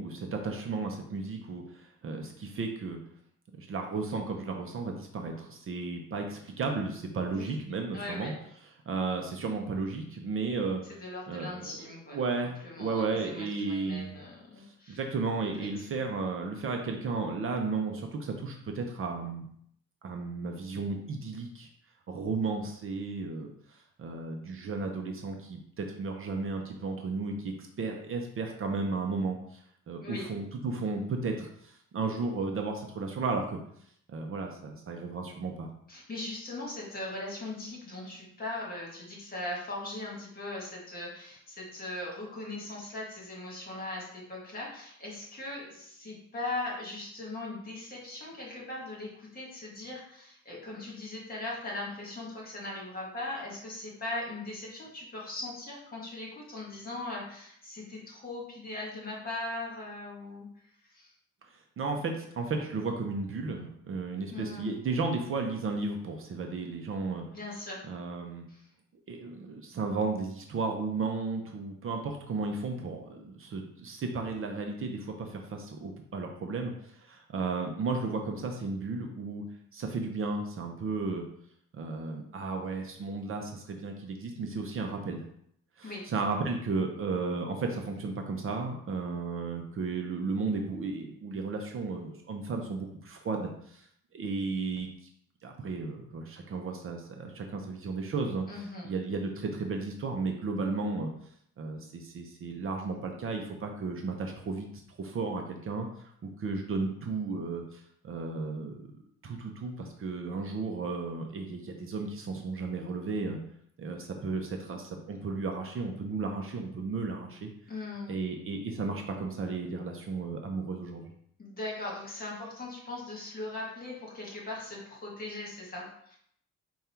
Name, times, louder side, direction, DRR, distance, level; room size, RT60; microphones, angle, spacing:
voice 1, 0.0-3.0 3.6-8.3 8.9-10.8 11.3-11.8 12.1-12.5 12.8-14.1 14.6-19.5 20.0-21.7 22.1-33.6 34.1-35.7 61.8-67.2 67.8-68.4 69.1-79.4 79.7-81.2 81.7-85.3 85.8-93.9 94.1-94.9 95.4-101.1 101.6-106.1 106.4-108.9 109.2-113.4 113.8-117.5 118.1-121.0, right 4 dB, 45° right, 3 dB, 0.6 m, -34 dB
voice 2, 7.9-8.3 10.9-12.2 12.6-15.0 15.6-15.7 30.0-30.3 35.9-60.5 60.9-61.1 64.3-64.7 67.3-67.9 68.5-68.6 85.8-86.1 98.5-98.9 117.7-118.2 121.4-126.2, left 2 dB, 30° left, -3 dB, 1.4 m, -39 dB
5.2 x 2.3 x 4.3 m, 0.69 s
wide cardioid pair, 155°, 30 cm